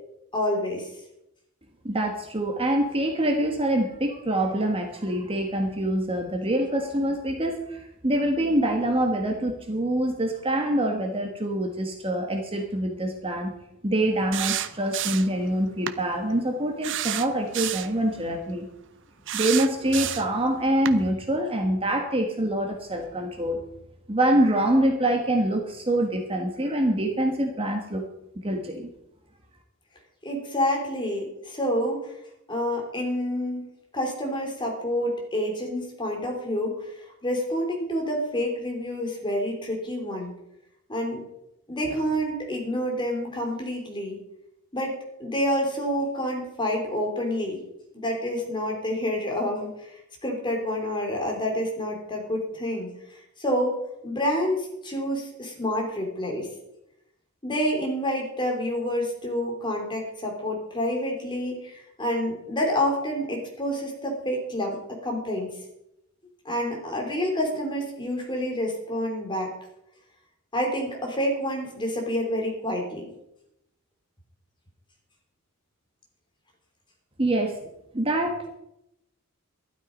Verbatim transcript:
always. That's true. And fake reviews are a big problem actually. They confuse uh, the real customers because they will be in dilemma whether to choose this brand or whether to just uh, exit with this brand. They damage trust in genuine feedback and support teams cannot accuse anyone directly. They must stay calm and neutral, and that takes a lot of self control. One wrong reply can look so defensive, and defensive brands look guilty. Exactly. So, uh, in customer support agents' point of view, responding to the fake review is very tricky one, and they can't ignore them completely, but they also can't fight openly. That is not their um, scripted one, or uh, that is not the good thing. So, brands choose smart replies. They invite the viewers to contact support privately, and that often exposes the fake love, uh, complaints. And uh, real customers usually respond back. I think uh, fake ones disappear very quietly. Yes, that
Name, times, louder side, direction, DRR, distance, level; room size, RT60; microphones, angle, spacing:
voice 1, 0.3-0.9 28.5-28.6 30.2-32.2 32.5-33.7 33.9-40.3 40.9-41.2 41.7-44.2 44.7-44.9 45.2-47.7 47.9-52.9 53.4-56.5 57.4-64.8 65.0-65.5 66.4-69.5 70.5-73.0, equal, 20° left, 0 dB, 3.3 m, -28 dB
voice 2, 1.8-13.5 13.8-18.7 19.3-23.6 24.1-28.0 28.4-28.9 77.2-77.6 77.9-78.6, right 1 dB, 25° right, 3 dB, 1.4 m, -25 dB
sound 1, 14.3-15.4 15.9-16.0 16.8-17.9 19.3-20.4 20.9-21.0, right 11 dB, 55° right, 0.7 m, -29 dB
12.5 x 12.0 x 5.3 m, 0.83 s
head